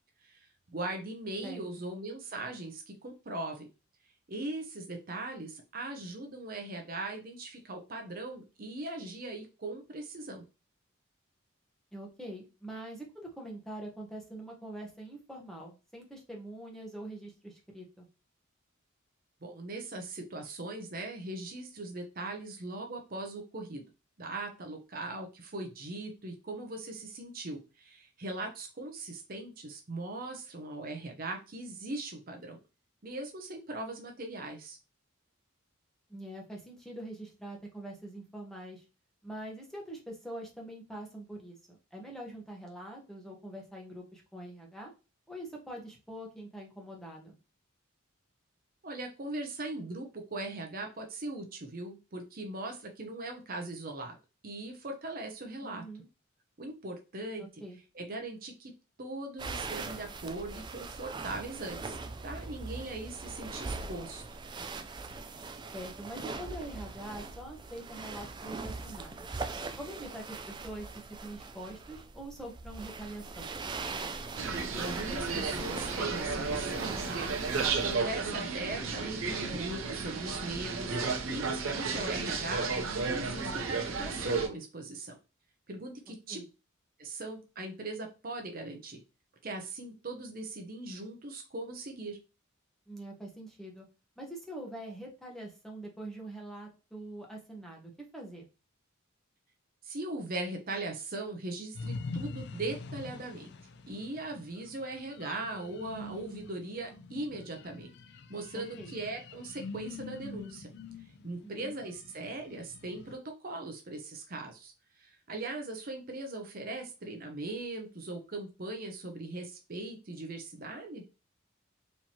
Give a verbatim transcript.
Guarde e-mails ou mensagens que comprovem. Esses detalhes ajudam o R H a identificar o padrão e agir aí com precisão. É ok, mas e quando o comentário acontece numa conversa informal, sem testemunhas ou registro escrito? Bom, nessas situações, né, registre os detalhes logo após o ocorrido. Data, local, o que foi dito e como você se sentiu. Relatos consistentes mostram ao R H que existe um padrão, mesmo sem provas materiais. É, faz sentido registrar até conversas informais, mas e se outras pessoas também passam por isso? É melhor juntar relatos ou conversar em grupos com R H? Ou isso pode expor quem está incomodado? Olha, conversar em grupo com o R H pode ser útil, viu? Porque mostra que não é um caso isolado e fortalece o relato. Uhum, O ok. importante é garantir que todos estejam de acordo e confortáveis antes, para ninguém aí se sentir exposto. Certo, mas e quando o R H só aceita relatos assinados? Como evitar que as pessoas se sintam expostas ou sofram retaliação? Algumas pessoas têm essa postura, oferece até aconselhamento sobre os medos e explique ao R H que precisa adaptação com exposição. Pergunte que Ok. tipo de proteção a empresa pode garantir, porque assim todos decidem juntos como seguir. É, faz sentido. Mas e se houver retaliação depois de um relato assinado? O que fazer? Se houver retaliação, registre tudo detalhadamente e avise o R H ou a ouvidoria imediatamente, Ok. mostrando que é consequência da denúncia. Uhum. Empresas sérias têm protocolos para esses casos. Aliás, a sua empresa oferece treinamentos ou campanhas sobre respeito e diversidade?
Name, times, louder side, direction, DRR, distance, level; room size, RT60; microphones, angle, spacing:
voice 1, 0.2-3.7 4.3-10.4 19.4-23.8 24.2-32.6 33.0-34.8 48.8-54.2 54.4-55.8 56.6-57.5 57.9-58.7 59.0-64.2 74.7-85.2 85.7-86.4 87.0-89.0 89.4-92.2 99.8-103.5 103.9-107.9 108.3-110.7 111.2-121.0, right 2 dB, 45° right, 4 dB, 0.7 m, -40 dB
voice 2, 11.9-18.1 36.1-38.8 39.2-44.9 45.3-47.4 55.6-56.1 57.4-57.8 65.7-69.3 69.8-70.9 71.2-73.5 86.3-86.4 92.9-93.8 94.2-98.4 108.5-108.9 111.4-111.7, right 1 dB, ahead, -1 dB, 0.9 m, -44 dB
sound 1, 59.4-78.0, right 3 dB, 20° right, 0.3 m, -41 dB
sound 2, 74.4-84.5, right 4 dB, 75° right, 0.8 m, -33 dB
sound 3, 101.7-113.1, left 3 dB, 55° left, 0.4 m, -44 dB
4.3 x 3.0 x 2.8 m, 0.29 s
head